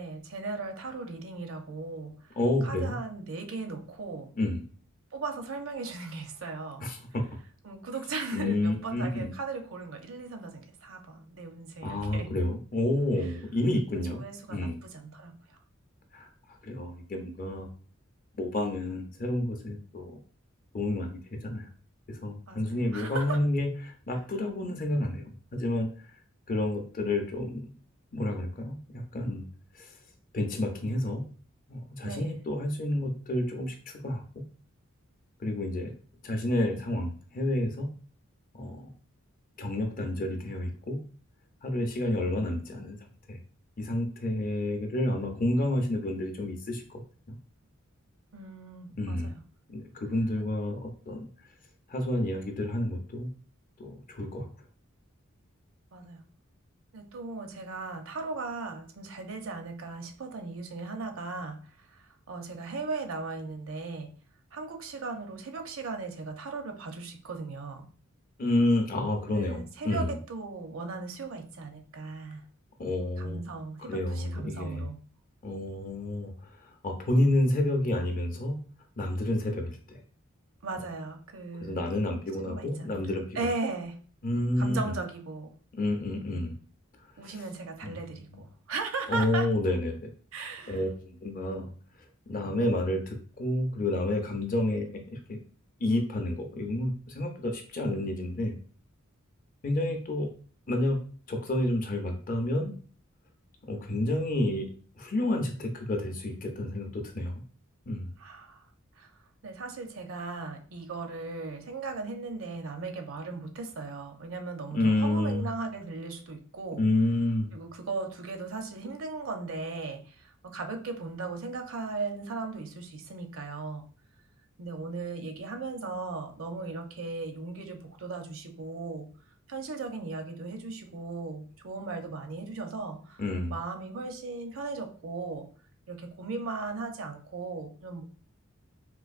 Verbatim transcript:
네, 제너럴 타로 리딩이라고 어 카드 그래요? 한 네 개 놓고 음. 뽑아서 설명해 주는 게 있어요. 음, 구독자들은 몇 음 번 자기가 음. 카드를 고른 거야. 일, 이, 삼, 사 중에 사 번 내 운세 아 이렇게. 그래요? 오 이미 근데 있군요. 조회수가 음. 나쁘지 않더라고요. 아 그래요. 이게 뭔가 모방은 새로운 것에 또 도움이 많이 되잖아요. 그래서 단순히 맞아요. 모방하는 게 나쁘다고는 생각 안 해요. 하지만 그런 것들을 좀 뭐라 그럴까요? 약간 벤치마킹해서 어 자신이 네. 또 할 수 있는 것들 쪼금씩 추가하고 그리고 인제 자신의 상황 해외에서 어 경력 단절이 되어 있고 하루에 시간이 얼마 남지 않은 상태 이 상태를 아마 공감하시는 분들이 좀 있으실 거거든요. 음 음. 맞아요. 네 그분들과 어떤 사소한 이야기들을 하는 것도 또 좋을 것 같고요. 맞아요. 근데 또 제가 타로가 좀 잘 되지 않을까 싶었던 이유 중에 하나가 어 제가 해외에 나와 있는데 한국 시간으로 새벽 시간에 제가 타로를 봐 줄 수 있거든요. 음 아 그 그러네요. 새벽에 음. 또 원하는 수요가 있지 않을까. 어 감성, 새벽 두 시 그래요. 이게 감성으로. 어 아 본인은 새벽이 아니면서 남들은 새벽일 때. 어 맞아요. 그래서 그 나는 안 수요가 있지 피곤하고 않을까. 남들은 피곤해. 예. 음. 감정적이고 음음음. 우시면 제가 달래 음. 드리고. 어 네네네. 어 뭔가 남의 말을 듣고 그리고 남의 감정에 이렇게 이입하는 거 이건 생각보다 쉽지 않은 일인데 굉장히 또 만약 적성에 좀 잘 맞다면 어 굉장히 훌륭한 재테크가 될 수 있겠다는 생각도 드네요. 음. 네 사실 제가 이거를 생각은 했는데 남에게 말은 못 했어요. 왜냐면 너무 좀 음. 허무맹랑하게 들릴 수도 있고 음. 그리고 그거 두 개도 사실 힘든 건데 어 가볍게 본다고 생각하는 사람도 있을 수 있으니까요. 근데 오늘 얘기하면서 너무 이렇게 용기를 북돋아 주시고 현실적인 이야기도 해 주시고 좋은 말도 많이 해 주셔서 음. 마음이 훨씬 편해졌고 이렇게 고민만 하지 않고 좀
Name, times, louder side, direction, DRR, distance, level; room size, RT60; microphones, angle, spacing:
voice 1, 0.0-2.4 2.6-4.3 5.1-6.8 7.6-12.3 14.0-15.6 22.5-23.4 32.0-32.4 48.3-49.4 55.9-56.2 56.9-64.1 64.5-67.9 69.3-72.4 73.2-75.0 80.6-81.9 82.5-83.0 83.3-84.0 84.6-85.5 87.2-89.5 90.3-90.8 108.2-108.7 109.0-109.1 109.4-116.8 117.5-123.9 124.6-129.1 129.5-133.2 133.5-135.5 135.9-138.0, right 3 dB, 70° right, 6 dB, 0.6 m, -37 dB
voice 2, 2.4-3.0 4.4-4.6 6.8-7.2 8.3-9.3 11.8-14.2 14.5-14.8 16.1-16.3 16.6-17.7 18.4-20.2 20.7-21.7 22.1-25.9 26.5-27.7 28.1-29.5 29.8-29.9 30.3-31.3 31.7-34.4 35.4-35.9 36.2-37.9 38.5-38.9 39.6-41.0 41.6-43.0 43.3-43.4 43.8-47.0 47.3-47.4 49.0-49.3 49.7-51.3 51.9-53.3 53.8-54.5 68.4-70.2 72.8-73.4 73.8-74.9 75.4-76.3 76.8-78.6 79.0-80.0 81.6-83.5 84.2-85.0 85.7-86.6 87.8-88.4 89.1-90.1 90.7-91.7 92.3-95.4 95.8-98.6 99.6-100.3 100.7-102.8 103.6-104.7 105.0-107.4 107.9-108.1 114.7-115.5 116.8-117.6 133.2-133.5, left 1 dB, 40° left, 4 dB, 0.6 m, -30 dB
3.8 x 2.5 x 2.5 m, 0.42 s
head